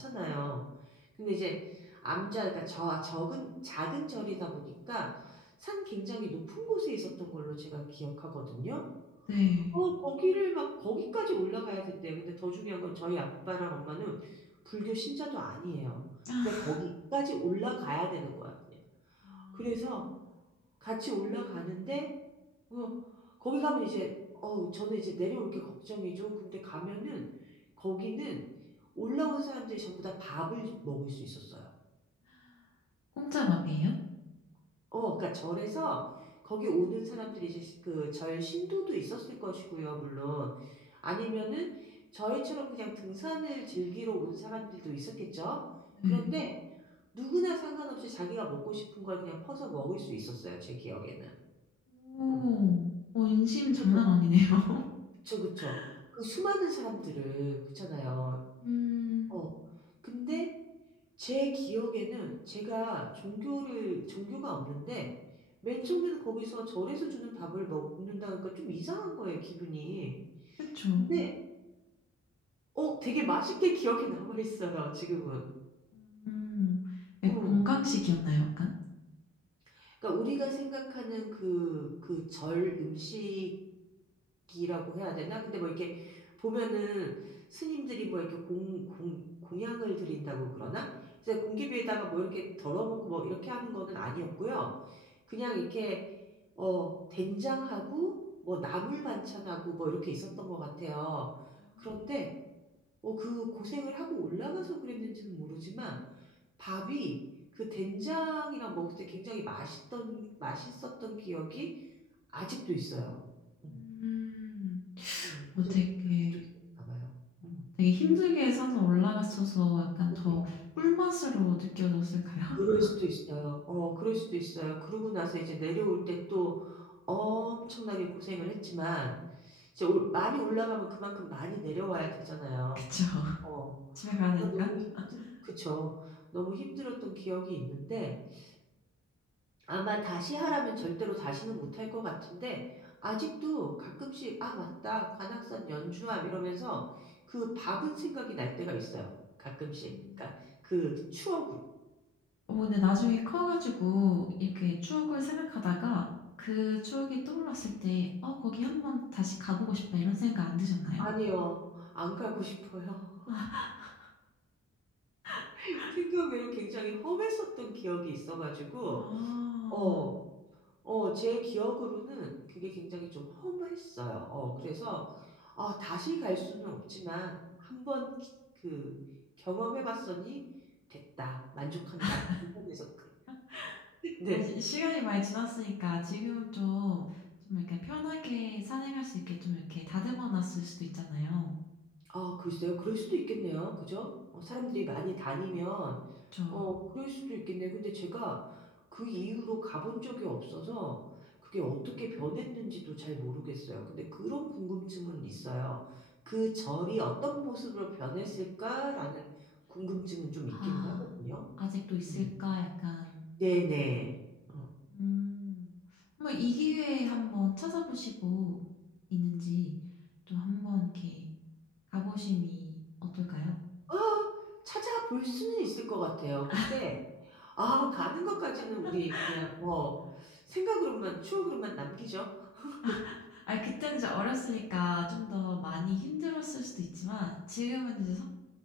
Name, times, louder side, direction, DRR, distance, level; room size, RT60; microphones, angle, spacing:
voice 1, 0.0-8.8 9.7-16.0 16.4-18.8 19.2-20.1 20.8-22.1 22.7-22.9 23.4-24.1 24.3-28.4 29.0-31.7 34.9-45.6 46.1-46.5 47.1-51.3 52.3-52.4 55.2-55.7 56.1-58.4 59.3-59.5 60.0-60.5 61.2-65.1 65.6-70.2 70.4-70.7 71.0-71.3 72.8-75.4 77.3-77.6 79.7-83.5 84.5-96.0 96.6-98.1 98.4-101.3 101.8-102.3 103.0-106.3 106.6-107.2 107.5-111.9 112.3-113.2 113.6-113.8 115.2-115.7 116.8-117.1 117.4-117.7 120.2-120.5 122.5-132.8 133.4-138.5 139.7-149.1 149.4-151.6 161.0-163.4 165.5-169.4 169.7-170.1 170.8-178.3 178.6-178.9 179.4-180.4 180.9-182.2 182.6-182.9 183.5-183.7 184.2-184.5 192.1-194.1 194.3-196.0 196.5-201.0 201.2-209.3 209.7-211.4 212.0-212.3 213.4-214.2 214.5-214.7 223.9-224.3 224.6-226.9 227.2-232.9, right 1 dB, 15° right, -3 dB, 0.5 m, -36 dB
voice 2, 9.3-9.8 16.2-16.8 19.2-19.6 32.3-32.5 33.2-34.0 46.0-46.3 51.9-54.8 55.6-56.0 58.6-59.3 70.6-71.1 75.9-78.7 101.7-101.9 113.7-116.4 117.4-122.6 132.9-133.4 134.0-134.7 149.8-150.2 152.5-156.1 156.4-161.1 163.3-164.1 165.2-165.5 165.7-165.9 169.0-170.1 182.0-182.4 183.5-183.9 184.3-191.5 196.3-196.6 210.5-211.1 211.6-213.3 214.9-218.6 219.1-219.7 220.3-221.2 221.9-222.8 223.0-223.6 226.5-226.8 228.8-229.4 232.8-233.1 233.5-238.2, left 6 dB, 90° left, 0 dB, 0.5 m, -32 dB
2.8 x 2.4 x 3.7 m, 1.0 s
wide cardioid pair, 115°, 30 cm